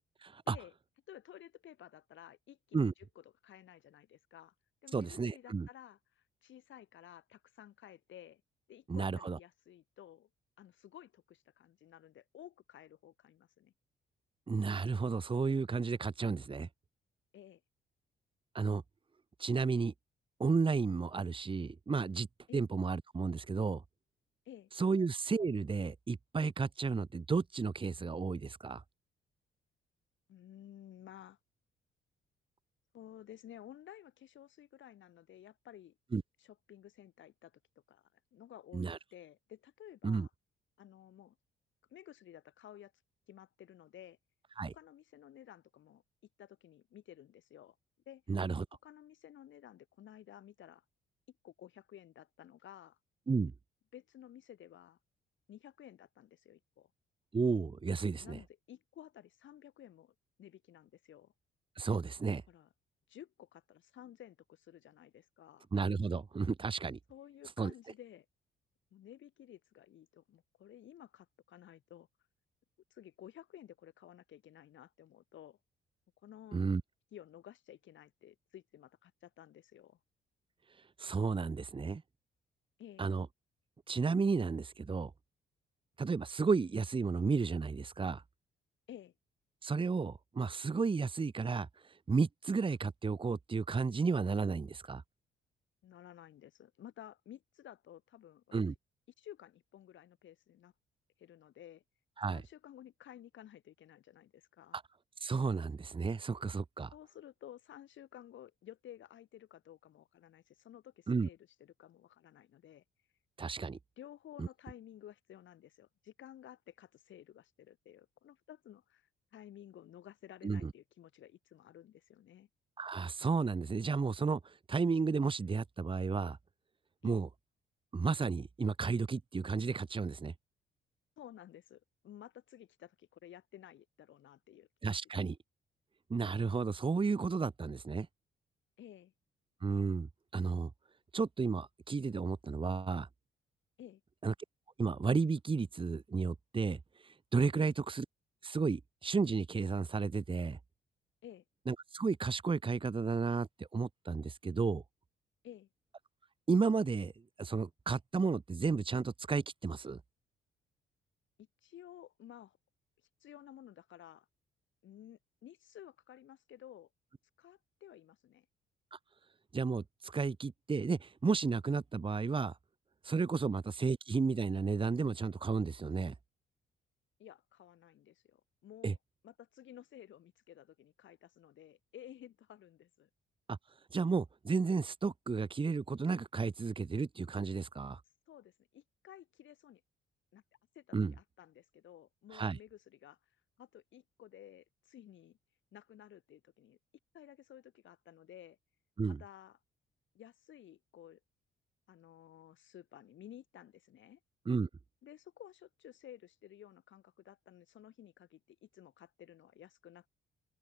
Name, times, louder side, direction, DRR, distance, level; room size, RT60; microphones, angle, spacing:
voice 1, 0.2-0.6 2.7-2.9 4.9-5.7 8.9-9.4 14.5-16.7 18.5-18.8 19.4-19.9 20.4-22.3 22.5-23.8 24.8-28.8 36.1-36.2 38.7-39.0 40.0-40.3 44.6-44.7 48.3-48.7 53.3-53.5 57.3-58.4 61.8-62.4 65.7-67.0 67.6-67.7 76.5-76.8 81.0-82.0 83.0-83.3 83.9-85.1 86.0-88.2 89.6-95.0 98.5-98.7 102.2-102.4 104.7-104.8 105.2-106.9 111.1-111.3 113.4-113.8 114.4-114.5 120.4-120.7 122.8-126.4 127.0-127.3 127.9-130.3 134.8-135.4 136.1-138.1 139.6-140.7 141.1-143.1 144.2-144.3 144.8-148.0 148.4-150.6 151.7-154.8 156.5-157.1 157.4-160.0 168.9-169.0 169.5-172.6 173.0-176.1 178.8-178.9 183.5-183.6 183.9-188.0 190.9-191.1 192.3-192.6 199.0-199.2 204.4-204.7, right 4 dB, 25° right, 1.2 m, -33 dB
voice 2, 1.1-4.5 4.8-8.4 8.7-10.3 10.6-13.7 17.3-17.6 22.5-22.6 24.5-24.7 30.3-31.4 32.9-36.0 36.4-37.6 37.9-40.3 40.8-41.4 41.9-42.9 43.3-44.2 44.7-46.0 46.4-47.8 48.1-48.2 48.8-50.8 51.4-53.0 53.9-55.0 55.5-56.9 58.2-61.3 62.5-62.7 63.1-65.7 67.1-68.3 68.9-72.1 72.9-75.6 76.2-76.6 77.1-80.0 82.8-83.1 88.9-89.1 95.8-98.7 99.2-100.7 101.2-101.8 102.3-104.8 106.9-112.8 114.0-122.5 127.0-127.2 131.2-134.7 135.1-135.2 138.8-139.1 143.8-144.0 147.5-147.7 151.2-151.4 155.4-155.7 161.4-162.6 163.2-164.3 164.8-166.9 167.4-168.5 173.3-173.4 177.2-179.0 179.2-183.1 188.3-189.8 190.3-190.4 190.7-193.2 193.6-195.4 195.7-196.8 197.1-198.6 199.1-199.6 200.1-201.2 201.9-204.2 205.0-210.1, left 11 dB, 70° left, 7.2 m, -54 dB
open air
cardioid pair, 90°, 20 cm